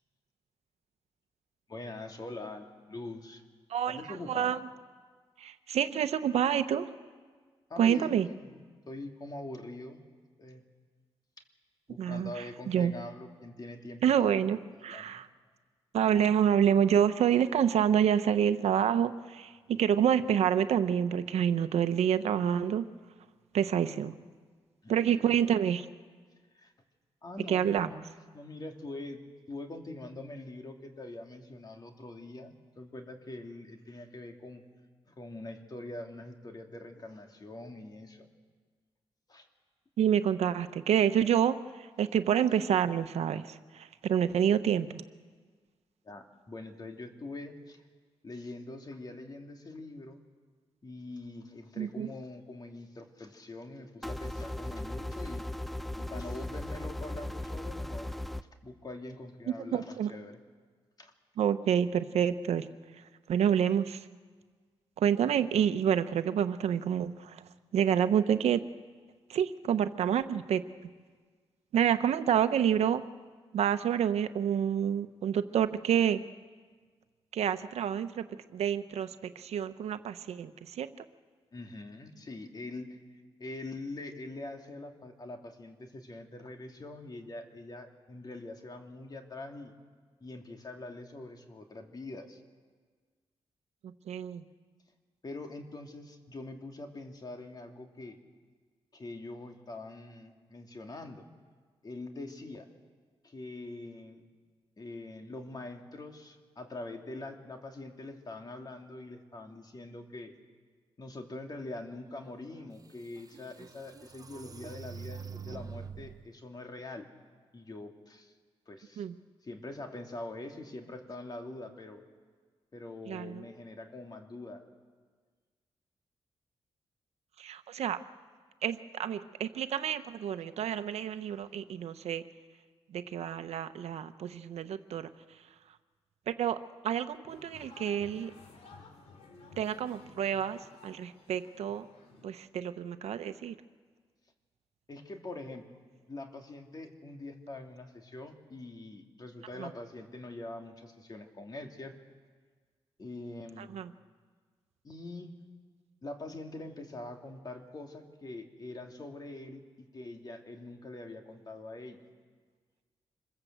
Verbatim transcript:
Buenas, hola, Luz. Hola, ¿Estás desocupada? Juan. Sí, estoy desocupada. ¿Y tú? También Cuéntame. estoy como aburrido, eh, buscando Ah, a ver con quién yo. hablo, quién tiene tiempo Ah, para bueno. que hablamos. Hablemos, hablemos. Yo estoy descansando, ya salí del trabajo y quiero como despejarme también porque, ay, no, todo el día trabajando, pesadísimo. Pero aquí cuéntame, Ah, ¿de qué no, no, hablamos? no, mira, estuve, estuve continuándome el libro que te había mencionado el otro día. ¿Recuerdas que él, él tenía que ver con, con una historia, unas historias de reencarnación y eso? Y me contaste que de hecho yo estoy por empezarlo, ¿sabes? Pero no he tenido tiempo. Ya. Bueno, entonces yo estuve leyendo, seguía leyendo ese libro y entré Ujú. como, como en introspección y me puse a pensar como mucho y para no volverme loco hablando solo, mejor busco a alguien con quien hablar más chévere. Ok, perfecto. Bueno, hablemos. Cuéntame, y, y bueno, creo que podemos también como llegar al punto de que sí, compartamos al respecto. Me habías comentado que el libro va sobre un, un, un doctor que, que hace trabajo de introspec- de introspección con una paciente, ¿cierto? Ujú, sí, él, él, le él le hace a la, pa- a la paciente sesiones de regresión y ella, ella en realidad se va muy atrás y, y empieza a hablarle sobre sus otras vidas. Ok. Pero entonces yo me puse a pensar en algo que, que ellos estaban mencionando. Él decía que eh, los maestros a través de la, la paciente le estaban hablando y le estaban diciendo que nosotros en realidad nunca morimos, que esa, esa, esa ideología de la vida después de la muerte, eso no es real. Y yo, pues, Ujú. siempre se ha pensado eso y siempre ha estado en la duda, pero, pero Claro. me genera como más duda. O sea, es, a mí, explícame, porque bueno, yo todavía no me he leído el libro y, y no sé de qué va la, la posición del doctor, pero ¿hay algún punto en el que él tenga como pruebas al respecto, pues, de lo que tú me acabas de decir? Es que, por ejemplo, la paciente un día estaba en una sesión y resulta que la Ajá, paciente no llevaba muchas sesiones con él, ¿cierto? Em, ajá, y la paciente le empezaba a contar cosas que eran sobre él y que ella, él nunca le había contado a ella.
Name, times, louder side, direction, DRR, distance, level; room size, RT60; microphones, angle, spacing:
voice 1, 1.7-3.4 3.9-4.6 7.7-8.1 8.4-10.0 10.4-10.6 11.9-14.3 14.9-15.2 24.8-25.4 26.5-26.7 27.2-28.0 28.3-29.2 29.5-34.7 35.1-38.3 39.3-39.5 46.0-47.8 48.2-50.2 50.8-55.7 55.9-58.2 58.6-60.4 61.0-61.1 81.5-89.8 90.2-92.4 95.2-98.2 98.9-101.3 101.8-102.8 103.2-104.2 104.8-110.3 111.0-117.1 117.5-118.3 118.7-119.0 119.4-122.0 122.7-124.7 144.9-145.6 146.1-151.9 153.0-153.7 154.8-155.4 156.0-162.0, left 2 dB, 40° left, 4 dB, 2.6 m, -44 dB
voice 2, 3.7-4.6 5.4-6.9 7.8-8.3 12.0-12.9 14.0-15.3 15.9-22.9 23.5-24.2 24.9-25.9 27.5-27.9 40.0-45.0 51.8-52.1 59.7-60.1 61.4-62.7 62.9-64.1 65.0-67.4 67.7-68.6 69.3-70.9 71.7-73.0 73.5-76.2 77.3-78.3 78.5-81.0 93.8-94.4 119.0-119.2 123.1-123.4 127.4-128.0 128.6-132.2 132.9-135.5 136.3-138.3 139.6-141.9 142.2-143.6 149.6-149.7 153.6-153.9, right 9 dB, 90° right, 11 dB, 0.8 m, -28 dB
sound 1, 54.0-58.4, left 1 dB, ahead, 0.6 m, -37 dB
sound 2, 112.5-112.6 113.2-116.3, right 6 dB, 35° right, 0.9 m, -45 dB
sound 3, 137.3-142.3, left 3 dB, 85° left, 3.2 m, -54 dB
26.0 x 21.0 x 8.0 m, 1.5 s
cardioid pair, 90°, 11 cm